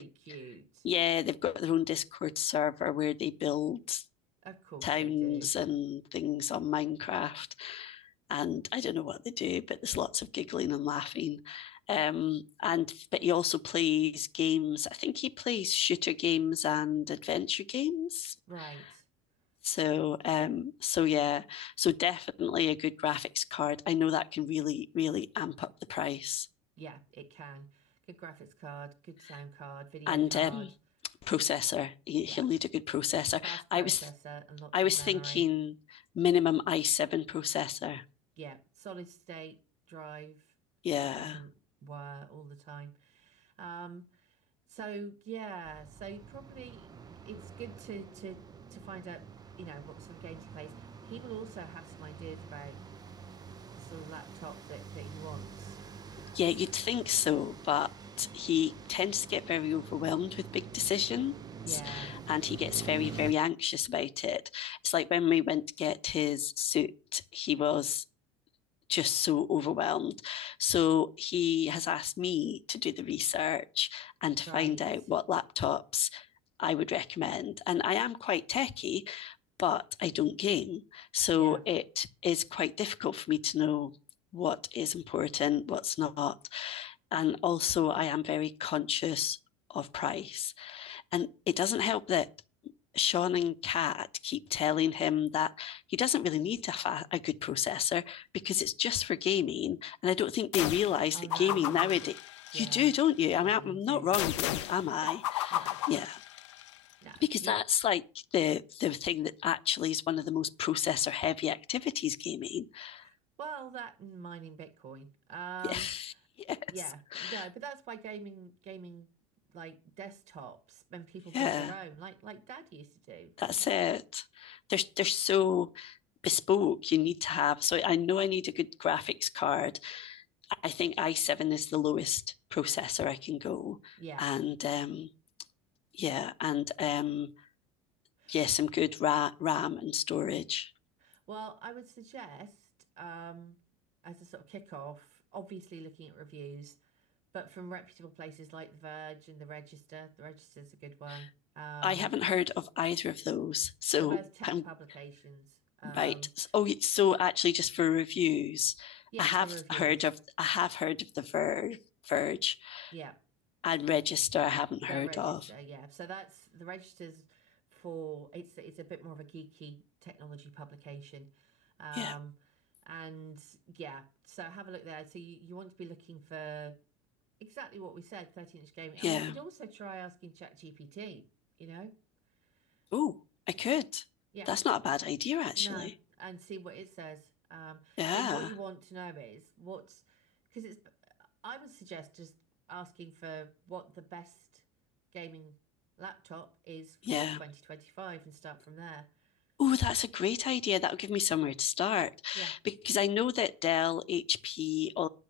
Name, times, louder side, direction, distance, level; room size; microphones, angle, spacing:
voice 1, 0.0-0.9 4.4-5.5 18.5-19.0 26.8-30.7 32.2-32.4 33.4-35.4 38.4-39.6 39.9-40.5 40.8-41.5 41.8-44.4 44.7-46.9 47.2-48.4 48.7-49.2 49.6-52.8 53.7-55.8 61.6-62.1 74.5-74.8 81.3-81.6 101.1-102.0 102.5-102.9 103.4-104.1 105.0-105.2 105.5-105.8 107.0-107.6 113.0-116.0 116.7-119.1 119.5-123.8 134.0-134.3 138.2-138.4 141.0-142.7 143.0-143.6 144.0-147.0 147.3-151.3 151.5-152.1 154.0-156.3 159.1-160.0 162.9-163.2 164.9-172.3 172.9-176.7 177.4-181.2 181.6-181.9 182.7-182.8 184.3-184.5 185.5-185.9 186.2-190.8 191.4-192.3 192.7-194.6 195.1-195.5 196.0-199.3 202.3-202.5, right 6 dB, 50° right, 1.6 m, -46 dB
voice 2, 0.8-4.0 4.8-18.8 19.6-26.5 30.1-30.7 31.2-34.1 34.7-38.0 40.8-41.4 56.3-57.9 58.2-61.4 61.7-68.0 68.9-76.3 76.6-83.9 84.3-89.4 89.7-92.3 92.9-102.1 102.5-106.2 107.2-108.0 108.3-113.1 115.6-116.1 116.4-116.6 117.1-117.5 121.3-121.7 123.4-126.0 126.2-130.2 130.6-132.2 132.5-135.1 135.9-137.3 138.3-140.7 151.1-151.3 151.8-154.2 154.4-154.6 155.9-160.1 160.4-161.8 162.0-162.9 163.6-165.4 171.9-172.1 179.0-179.4 182.9-183.1 183.5-184.0 184.5-185.9 188.0-188.5 197.0-197.4 199.6-205.1, left 10 dB, 40° left, 0.9 m, -31 dB
sound 1, 45.6-63.3, right 6 dB, 25° right, 0.7 m, -46 dB
sound 2, 100.5-101.0 101.3-103.1 104.1-106.7, left 13 dB, 75° left, 0.6 m, -34 dB
10.5 x 7.6 x 6.6 m
hypercardioid pair, 80°, 15 cm